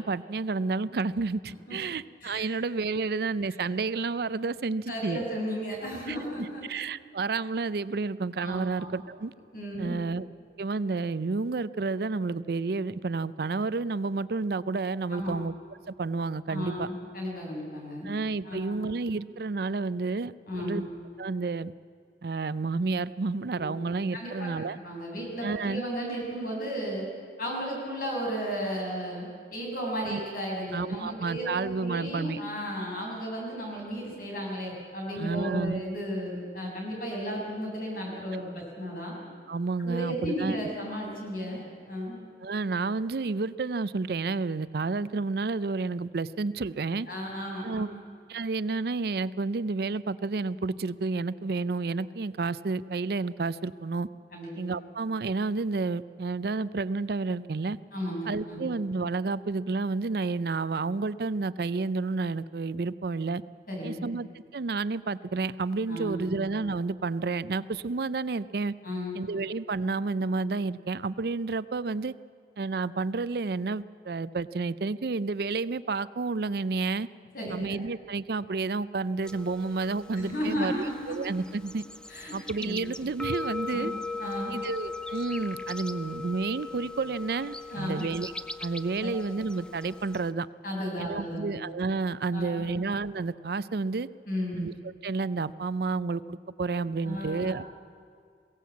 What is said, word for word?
பட்னியா கிடந்தாலும் கடங்கன்ட்டு. நான் என்னோட வேலையில தான் இருந்தேன். சண்டைகள்லாம் வரதான் செஞ்சுச்சு. சரியா சொன்னீங்க. வராமலாம் அது எப்படி இருக்கும்? கணவரா ஆமா. இருக்கட்டும். அ ம். முக்கியமா இந்த இவங்க இருக்கிறது தான் நம்மளுக்கு பெரிய இப்ப நான் கணவரு நம்ம மட்டும் இருந்தா கூட நம்மளுக்கு ஆமா. அவங்க ஒத்தாச பண்ணுவாங்க ஆ. கண்டிப்பா. கண்டிப்பா, கண்டிப்பாங்க. ஆ இப்ப ஆ. இவங்கலாம் இருக்கிறனால வந்து சொல்றது ம். பார்த்தா அந்த அ மாமியார், மாமனார் அவங்கலாம் கண்டிப்பா, இருக்கிறனால கண்டிப்பாங்க. வீட்ல ஆ. பெரியவங்கன்னு இருக்கும்போது, அவங்களுக்குள்ள ஒரு ஈகோ மாரி இதாயிடுது. நம்ம ஆமாமா. பெரியவங்கன்னு தாழ்வு சொல்லி மனப்பான்மை. ஆ அவங்க வந்து நம்மள மீறி செய்றாங்களே! அப்படிங்கிற ஒரு ஆ. இது அ கண்டிப்பா எல்லார் குடும்பத்திலயும் நடக்கிற ஒரு பிரச்சனை தான். ஆமாங்க. அத எப்படி அப்படிதான் நீங்க இருந்துச்சு. சமாளிச்சீங்க? அ. ஆ நான் வந்து இவர்ட்ட நான் சொல்ட்டேன். ஏன்னா இந்த காதல் திருமணம்னால அது ஒரு எனக்கு ப்ளஸ்ன்னு சொல்வேன். ஆ ஆமா. அ அது என்னன்னா, எனக்கு வந்து இந்த வேலை பார்க்கறது எனக்கு புடிச்சிருக்கு. எனக்கு வேணும். எனக்கு என் காசு கையில எனக்கு காசு இருக்கணும். எங்க கண்டிப்பா. அப்பா, அம்மா ஏன்னா வந்து இந்த அதான் ப்ரெக்னன்ட்டா வேற இருக்கேன்ல. ஆமாங்க. அதுக்கே ஆ. வந்து வளகாப்பு இதுக்கெல்லாம் வந்து நான் நான் அவங்கள்ட்ட நான் கையேந்தணும்னு நான் எனக்கு விருப்பம் இல்ல. என் சரிங்க. சம்பாத்தியத்தில நானே பார்த்துக்கிறேன். அப்படின்ற ஒரு ஆ. இதில தான் நான் வந்து பண்றேன். நான் இப்ப சும்மா தானே இருக்கேன். ஆ. எந்த வேலையும் பண்ணாம இந்த மாரி தான் இருக்கேன். அப்படின்றப்ப வந்து அ நான் பண்றதுல என்ன பிர பிரச்சனை? இத்தனைக்கும் எந்த வேலையுமே பார்க்கவும் விடலங்க என்னைய. சரிங்க. அமைதியா இத்தனைக்கும் அப்படியே தான் உட்கார்ந்து இந்த பொம்மை மாரி தான் உட்காந்துருப்பேன். வருவேன், போவேன் அந்த மாரி. அப்படி இருந்துமே வந்து ஆ. இது ம். அது மெயின் குறிக்கோள் என்ன? ஆ. அந்த வேலை. அந்த வேலைய வந்து நம்ம தடை பண்றது தான். அதுதான், ஏன்னா வந்து அதுதான். ஆ அந்த ஆ. ஏன்னா அந்த காச வந்து அந்த ம். சொல்ட்டேன்ல இந்த அப்பா, அம்மா அவங்களுக்கு குடுக்க போறேன் ஆ. அப்படின்ட்டு.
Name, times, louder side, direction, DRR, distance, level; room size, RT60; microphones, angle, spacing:
voice 1, 0.0-5.2 6.1-6.2 6.7-9.3 9.8-10.3 10.6-15.5 15.9-16.9 18.0-20.3 20.6-20.8 21.2-21.7 22.2-24.8 25.4-25.8 30.1-30.2 30.7-32.4 35.2-35.8 39.5-40.7 42.4-47.1 47.6-47.9 48.3-54.1 54.6-57.8 58.2-63.4 63.8-64.3 64.5-68.7 69.1-72.1 72.6-77.1 77.5-81.8 82.3-83.9 84.5-88.3 88.6-90.5 91.0-94.1 94.6-94.7 95.0-97.6, right 3 dB, 60° right, 17 dB, 0.5 m, -30 dB
voice 2, 4.9-6.6 8.4-8.9 9.5-10.0 15.1-15.4 16.5-18.1 18.4-18.8 20.5-20.8 23.5-23.8 24.1-27.0 27.4-29.3 29.5-39.2 39.8-41.6 41.9-42.2 47.1-48.0 54.3-54.5 57.9-58.6 63.7-64.1 65.9-66.3 68.8-69.2 77.3-77.8 80.1-81.1 82.1-82.8 83.7-84.6 87.7-88.0 89.0-89.1 90.6-91.6 92.3-92.8 94.3-94.6 97.0-97.7, equal, 50° left, -2 dB, 7.0 m, -34 dB
sound 1, 79.2-90.3, left 3 dB, 5° left, 0.5 m, -39 dB
22.0 x 17.0 x 8.4 m, 2.3 s
head